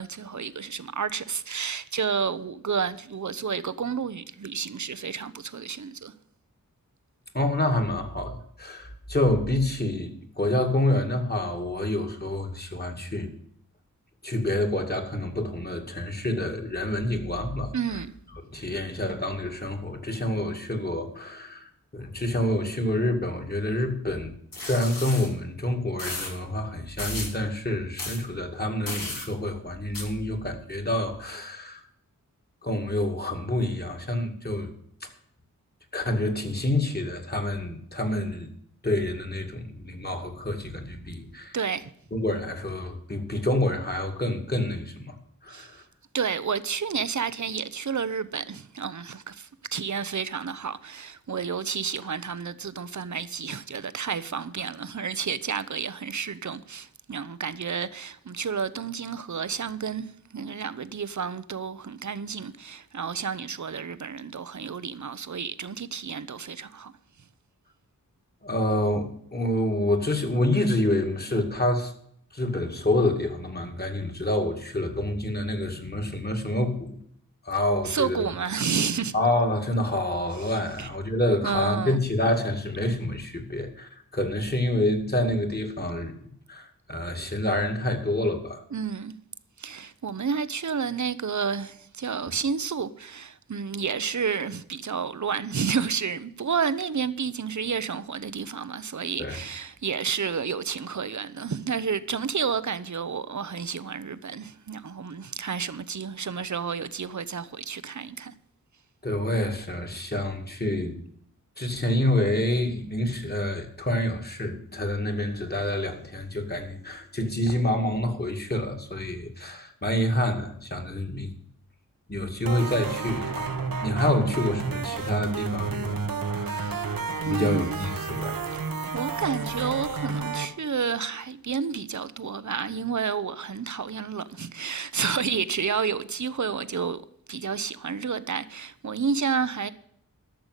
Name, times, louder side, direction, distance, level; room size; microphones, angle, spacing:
voice 1, 0.0-6.1 17.7-18.1 41.5-41.9 45.5-45.7 46.1-66.9 77.8-79.1 80.8-80.9 81.4-82.0 88.7-89.2 89.6-108.3 126.5-126.9 127.3-127.8 128.9-137.0 137.3-139.7, right 6 dB, 60° right, 0.8 m, -30 dB
voice 2, 7.3-13.3 14.2-17.7 18.5-31.8 32.6-34.7 35.0-35.1 35.9-38.5 38.8-41.6 42.1-45.2 45.4-45.8 68.4-71.9 72.3-77.0 77.4-78.3 79.1-88.6 99.2-99.4 109.0-111.0 111.6-121.3 122.1-126.9 127.2-128.4, left 1 dB, 30° left, 2.4 m, -27 dB
sound 1, 24.5-25.3 26.0-26.3 27.0-27.3 28.0-28.2 28.9-29.3 29.9-30.0, left 2 dB, 75° left, 3.6 m, -34 dB
sound 2, 122.4-130.5, right 4 dB, 85° right, 1.3 m, -31 dB
13.0 x 6.9 x 8.1 m
wide cardioid pair, 65°, 34 cm